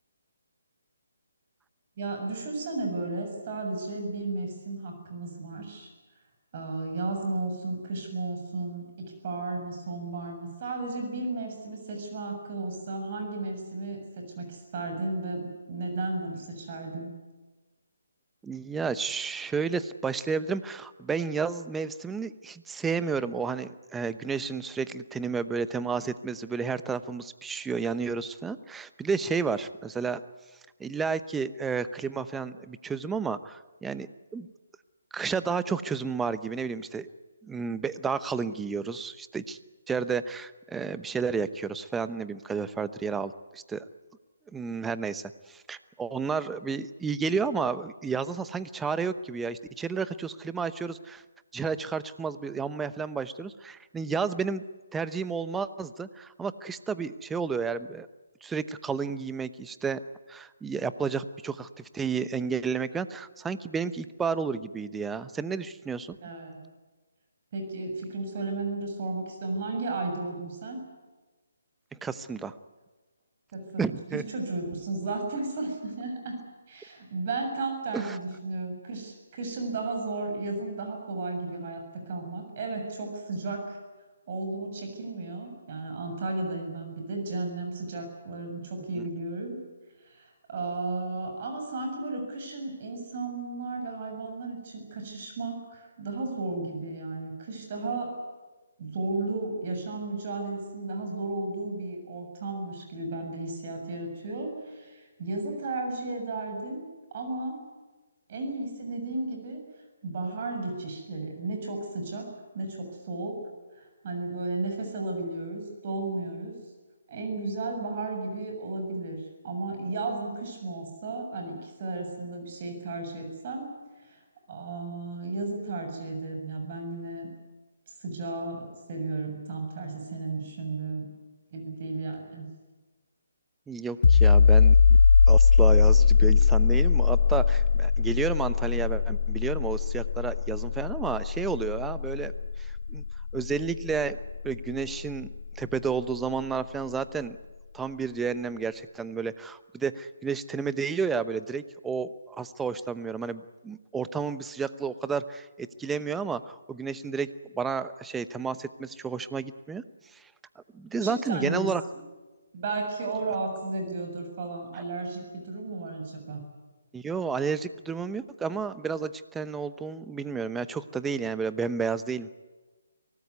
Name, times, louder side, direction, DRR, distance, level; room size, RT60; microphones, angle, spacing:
voice 1, 2.0-5.9 6.5-17.1 66.2-66.6 67.5-70.8 73.5-76.4 76.7-83.8 84.3-89.6 90.1-90.2 90.5-98.1 98.8-107.6 108.3-109.6 110.0-112.3 112.5-113.4 114.0-116.5 117.1-123.7 124.0-124.2 124.5-127.3 128.0-131.1 131.5-132.5 161.0-162.0 162.5-166.4, right 3 dB, 45° right, 3 dB, 7.1 m, -34 dB
voice 2, 18.4-30.2 30.8-34.1 34.3-34.5 35.1-37.1 37.4-39.6 39.9-43.8 44.5-51.2 51.5-54.6 54.9-58.1 58.4-60.0 60.3-66.2 71.9-72.5 73.8-74.2 77.9-78.2 133.7-135.0 135.3-142.3 142.6-143.0 143.3-144.2 144.4-145.3 145.6-147.4 147.7-157.3 157.5-159.8 160.1-160.2 160.7-161.8 166.9-172.3, right 5 dB, 10° right, 14 dB, 0.9 m, -31 dB
sound 1, 134.0-145.5, left 5 dB, 65° left, 0.7 m, -21 dB
24.0 x 18.5 x 9.6 m, 1.2 s
figure-of-eight pair, 145°, 0 cm